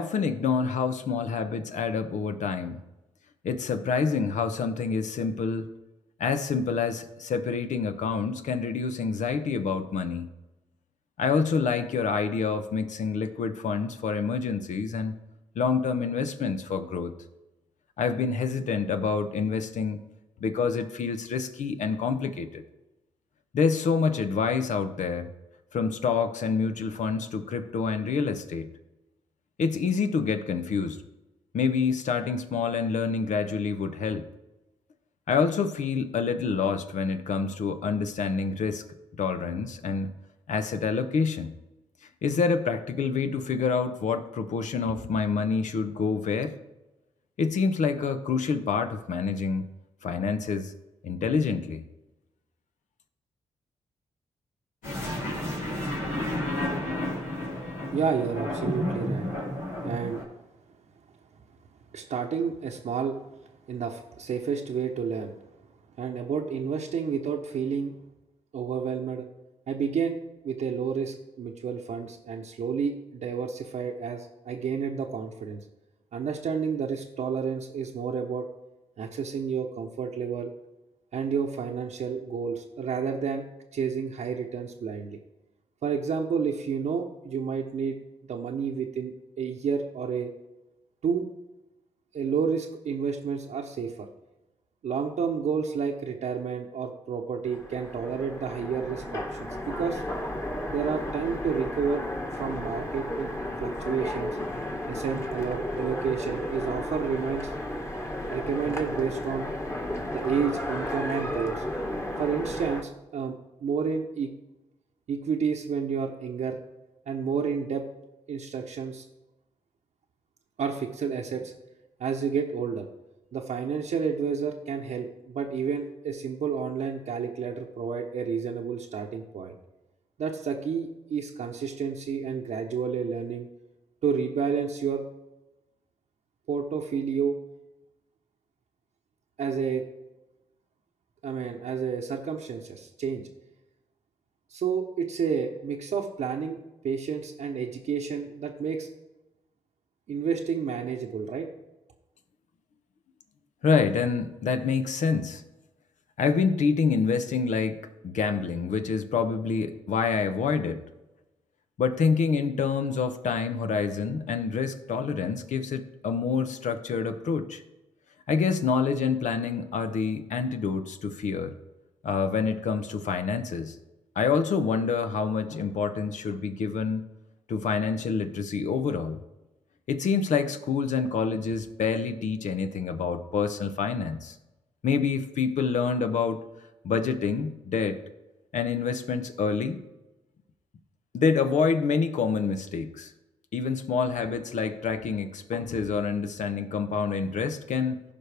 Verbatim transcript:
Often ignore how small habits add up over time. It's surprising how something is simple, as simple as separating accounts, can reduce anxiety about money. I also like your idea of mixing liquid funds for emergencies and long term investments for growth. I've been hesitant about investing because it feels risky and complicated. There's so much advice out there, from stocks and mutual funds to crypto and real estate. It's easy to get confused. Maybe starting small and learning gradually would help. I also feel a little lost when it comes to understanding risk tolerance and asset allocation. Is there a practical way to figure out what proportion of my money should go where? It seems like a crucial part of managing finances intelligently. Yeah, you're absolutely right. And starting a small in the f- safest way to learn. And about investing without feeling overwhelmed, I began with a low risk mutual funds and slowly diversified as I gained the confidence. Understanding the risk tolerance is more about accessing your comfort level and your financial goals rather than chasing high returns blindly. For example, if you know you might need the money within a year or a two, a low risk investments are safer. Long term goals like retirement or property can tolerate the higher risk options because there are time to recover from market fluctuations. Asset allo- allocation is often remains recommended based on the age, income, and goals. For instance, um, more in e- equities when you are younger and more in depth instructions or fixed assets as you get older. The financial advisor can help, but even a simple online calculator provide a reasonable starting point. That's the key is consistency and gradually learning to rebalance your portfolio as a I mean as a circumstances change. So it's a mix of planning, patience and education that makes investing manageable, right? Right, and that makes sense. I've been treating investing like gambling, which is probably why I avoid it. But thinking in terms of time horizon and risk tolerance gives it a more structured approach. I guess knowledge and planning are the antidotes to fear uh, when it comes to finances. I also wonder how much importance should be given to financial literacy overall. It seems like schools and colleges barely teach anything about personal finance. Maybe if people learned about budgeting, debt, and investments early, they'd avoid many common mistakes. Even small habits like tracking expenses or understanding compound interest can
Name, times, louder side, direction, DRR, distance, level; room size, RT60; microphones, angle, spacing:
voice 1, 0.0-2.8 3.4-5.7 6.2-10.3 11.2-15.2 15.5-17.1 18.0-20.1 20.4-22.6 23.5-25.3 25.7-28.7 29.6-31.0 31.5-34.2 35.3-38.8 39.2-40.1 40.5-41.5 42.2-46.5 47.4-49.7 50.0-50.7 51.0-51.8 153.6-155.4 156.2-157.8 158.0-160.8 161.8-167.6 168.3-171.5 172.0-173.8 174.2-177.1 177.5-179.2 179.9-184.4 184.8-186.4 186.8-188.0 188.5-189.8 191.1-193.1 193.5-198.0, left 5 dB, 75° left, 8 dB, 0.9 m, -27 dB
sound 1, 54.8-60.2, left 1 dB, 90° left, 3.5 m, -31 dB
voice 2, 57.9-59.3 59.8-60.2 61.9-63.2 63.7-65.3 66.0-68.0 68.5-69.3 69.7-70.2 70.4-75.6 76.1-78.5 79.0-80.5 81.1-83.5 83.7-85.2 85.8-88.0 88.3-90.3 91.0-91.2 92.1-94.1 94.8-100.0 100.7-102.0 102.3-103.3 103.6-104.4 104.9-107.5 108.3-109.5 110.1-111.6 112.2-113.4 113.6-114.3 115.1-116.6 117.1-117.8 118.3-119.0 120.6-121.5 122.0-122.9 123.3-129.6 130.2-133.5 134.0-135.0 136.5-137.4 139.4-139.8 141.2-143.2 144.5-146.6 146.8-148.9 150.1-151.5, right 6 dB, 70° right, -1 dB, 0.9 m, -30 dB
Train, 97.4-112.8, left 1 dB, 20° left, 1.7 m, -33 dB
15.0 x 5.2 x 3.4 m, 1.0 s
supercardioid pair, 50°, 13 cm